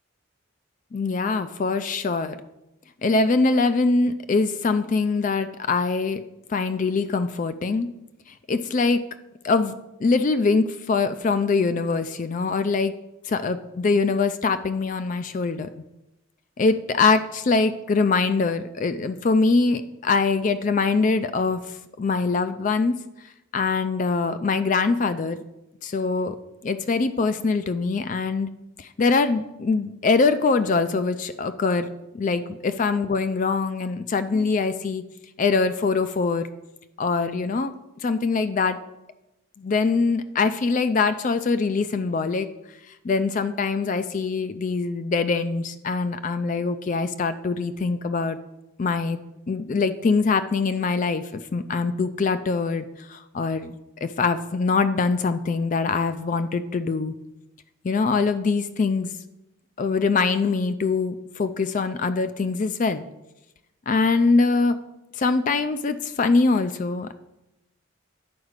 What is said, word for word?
Yeah, for sure. eleven eleven is something that I find really comforting. It's like a v- little wink for, from the universe, you know, or like so- uh, the universe tapping me on my shoulder. It acts like reminder. It- For me, I get reminded of my loved ones and uh, my grandfather. So it's very personal to me. And there are error codes also which occur. Like if I'm going wrong and suddenly I see error four oh four or, you know, something like that, then I feel like that's also really symbolic. Then sometimes I see these dead ends and I'm like, okay, I start to rethink about my like things happening in my life. If I'm too cluttered or if I've not done something that I've wanted to do, you know, all of these things uh, remind me to focus on other things as well. And uh, sometimes it's funny also.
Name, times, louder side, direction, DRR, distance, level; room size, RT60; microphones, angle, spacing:
voice 1, 0.9-2.4 3.0-6.2 6.5-7.9 8.3-9.0 9.4-9.7 10.0-12.9 13.2-15.7 16.6-23.0 23.5-25.4 25.8-26.3 26.6-28.5 28.8-31.9 32.1-35.0 35.4-36.5 37.0-37.7 38.0-38.8 39.6-42.5 42.9-48.4 48.8-49.2 49.5-53.7 54.0-57.1 57.8-59.1 59.8-63.0 63.9-64.8 65.1-67.1, left 4 dB, 35° left, 11 dB, 0.3 m, -23 dB
9.5 x 4.9 x 6.5 m, 0.94 s
head